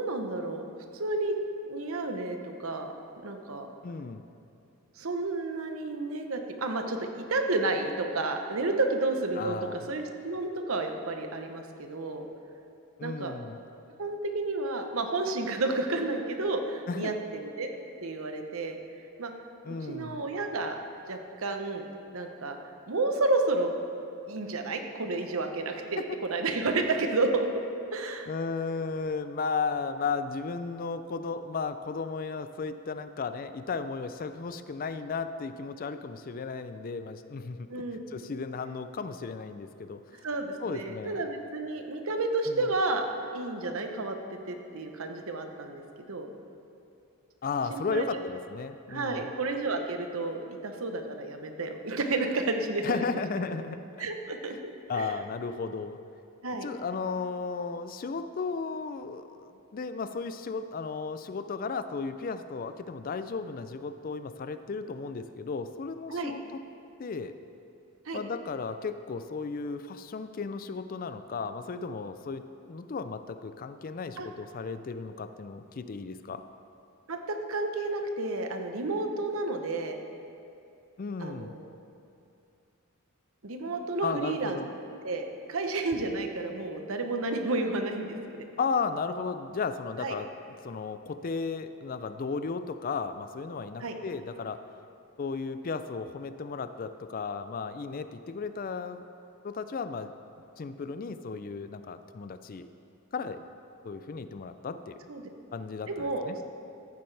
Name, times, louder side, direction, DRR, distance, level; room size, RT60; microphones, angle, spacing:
voice 1, 0.0-1.4 1.6-2.9 3.2-3.7 5.0-9.5 9.9-12.3 13.0-13.3 14.0-17.1 17.6-17.7 18.0-18.8 19.2-19.3 19.7-20.8 21.1-21.9 22.1-22.6 22.9-23.7 24.3-26.0 26.3-27.5 27.9-28.3 37.7-38.0 40.2-43.0 43.3-44.2 44.5-45.8 46.1-46.3 47.7-48.2 48.9-53.0 54.0-55.1 56.4-56.7 66.1-66.3 68.1-68.2 74.2-74.3 77.1-80.0 81.2-81.7 83.4-84.6 85.0-88.4 90.0-90.2 93.8-94.0 105.1-105.3 105.9-106.3, right 2 dB, 70° right, 5 dB, 0.9 m, -31 dB
voice 2, 3.8-4.2 9.4-9.9 13.0-13.6 16.9-17.1 19.6-20.2 28.3-40.0 40.6-41.2 42.5-42.6 47.4-49.3 52.8-54.1 54.5-54.6 54.9-56.0 56.6-66.6 67.0-67.3 68.1-76.4 81.0-81.5 84.0-84.7 88.6-90.3 90.6-94.6 95.2-99.0 99.4-100.1 100.6-102.7 103.1-103.4 103.8-105.0 105.5-106.3, left 4 dB, 40° left, 10 dB, 0.3 m, -35 dB
14.5 x 8.5 x 3.3 m, 2.6 s
head